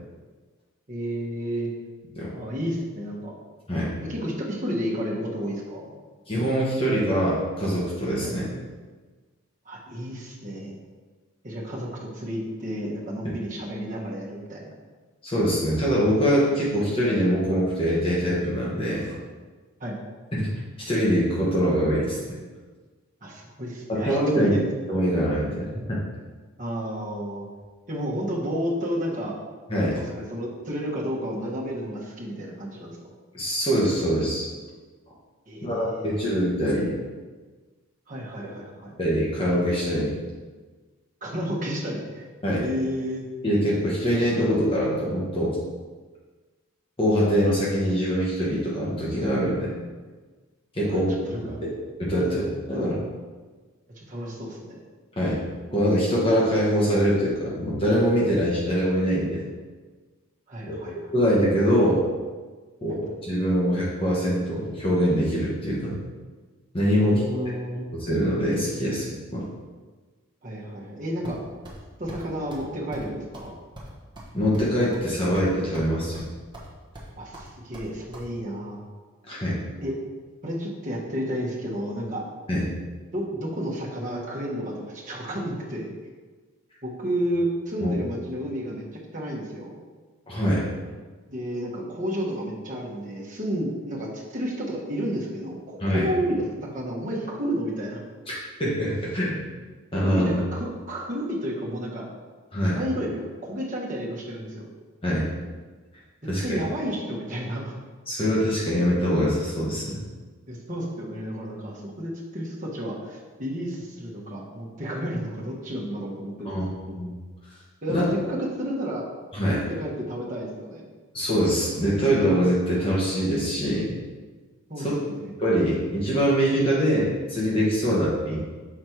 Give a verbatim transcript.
ええ、あ、いいっすね、なんか。え、結構ひと一人で行かれること多いんすか？基本一人が家族とですね。あ、いいっすね。え、じゃあ家族と釣り行って、なんかのんびり喋りながらやるみたいな。そうですね。ただ僕は結構一人で黙々とやりたいタイプなんで、はい。一人で行くことの方が多いですね。あ、すごいっすまあ、ね。あ、一人で。楽しみにしてもいいかな、みたいな。ああ。でも本当ぼーっとなんか、はい。なんていうんですかね、その釣れるかどうかを眺めるのが好きみたいな感じなんですか？そうです、そうです。あ、まあ、ええ、 YouTube 見たり、はいはいはいはい。たり、カラオケしたり。カラオケしたり。はい。ええ、いや、結構人いないとことかだと、本当防波堤の先に自分一人とかの時があるんで、結あ、構ちょっとなんか、歌ったりしながら、めっちゃ楽しそうですね。はい。こうなんか人から解放されるというか、もう誰も見てないし、誰もいないんで、はいはいはい。屋外だけど、こう自分をひゃくパーセント表現できるっていうか、何も気にうーん。せるので好きです。まあ、はいはいはい。え、なんか、釣った魚は持って帰るんですか？持って帰ってさばいて食べますよ。あ、すげえ、それいいな。はい。え、これちょっとやってみたいんですけど、なんか、はい。ど、どこの魚が食えんのかとかちょっとわかんなくて。僕、住んでる町の海がめっちゃ汚いんですよ。はい。で、なんか工場とかめっちゃあるんで、住ん、なんか釣ってる人とかいるんですけど、ここはい。の海の魚お前食うのみたいな。あ海なんかく、黒いというかもうなんか、あ、はい。肌色や、焦げ茶みたいな色してるんですよ。はい。絶対確かに。やばいっしょ、みたいな。それは確かにやめた方が良さそうですね。でそうっすよね。だからなんか、あそこで釣ってる人たちはリリースするのか、持って帰るのか、どっちなんだろうと思ってて。あーでだかな、らせっかく釣るなら、はい。持って帰って食べたいですよね。そうです。で、食べた方が絶対楽しいですし、そうっそう、やっすよね。ぱり一番身近で釣りできそうな海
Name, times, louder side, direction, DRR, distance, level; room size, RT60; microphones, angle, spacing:
voice 1, 0.9-1.7 2.3-3.3 4.0-5.9 8.2-8.3 9.6-10.7 11.4-14.7 19.8-20.0 23.2-24.6 26.6-27.5 27.9-29.4 29.8-33.0 35.5-36.4 38.1-38.9 41.2-42.3 42.6-43.2 50.9-51.6 52.2-52.4 52.7-52.9 53.9-54.7 60.5-61.1 62.9-63.0 67.0-67.9 70.4-71.4 72.0-73.5 77.1-78.8 79.8-79.9 80.4-82.2 83.1-85.9 86.8-88.8 89.1-89.7 91.3-98.0 100.0-102.1 102.7-104.7 106.4-107.7 110.5-116.7 117.8-119.1 119.5-120.9 124.7-125.3 127.9-128.0, equal, 35° right, -4 dB, 1.4 m, -31 dB
voice 2, 6.3-8.4 15.2-19.1 20.3-20.5 20.8-22.2 23.9-24.5 24.9-26.0 29.7-30.0 33.3-34.5 35.6-36.9 39.0-40.1 42.4-42.6 43.4-45.6 47.0-49.7 50.7-51.3 51.6-51.7 52.0-53.0 55.2-55.4 55.7-59.4 60.7-60.8 61.1-62.0 62.8-66.0 66.7-67.2 67.9-69.4 74.3-76.2 79.2-79.6 82.5-82.7 87.8-87.9 90.3-90.7 95.8-96.1 98.3-99.4 99.9-100.4 102.5-102.8 105.0-105.3 106.3-106.6 108.1-110.0 116.5-116.7 116.9-117.1 117.9-118.1 119.3-119.6 121.1-123.9 125.4-128.4, equal, 25° left, -6 dB, 1.2 m, -23 dB
sound 1, 71.2-71.8 72.1-72.2 72.5-72.7 72.9-73.1 73.3-73.5 73.8-75.1 75.3-75.9 76.1-76.7 76.9-78.3, right 1 dB, 20° right, 1.0 m, -41 dB
6.0 x 4.3 x 4.6 m, 1.4 s
head